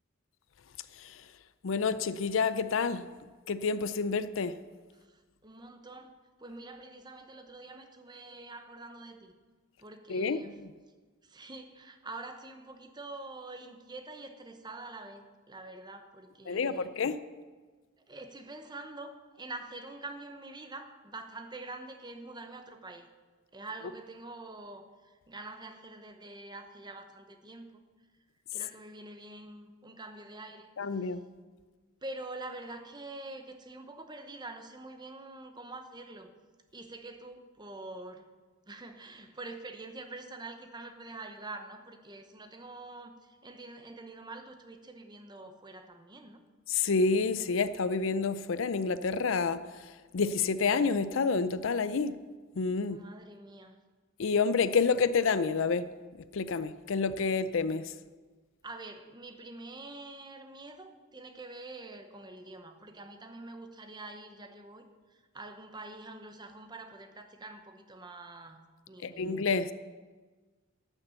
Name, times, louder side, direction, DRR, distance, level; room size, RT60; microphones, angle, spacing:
voice 1, 1.6-3.0 3.5-4.5 10.1-10.4 16.5-17.2 30.8-31.2 46.7-49.6 50.1-52.1 52.6-53.0 54.2-55.9 56.3-57.9 69.0-69.7, left 4 dB, 65° left, 14 dB, 0.5 m, -28 dB
voice 2, 4.9-9.3 9.8-10.6 11.2-16.9 18.1-23.1 23.5-24.8 25.3-27.8 28.5-30.7 31.0-31.1 32.0-36.3 36.7-38.3 38.7-46.4 52.9-53.8 58.6-68.6 68.9-69.3, right 2 dB, 20° right, 7 dB, 0.9 m, -46 dB
12.0 x 7.1 x 6.9 m, 1.4 s
head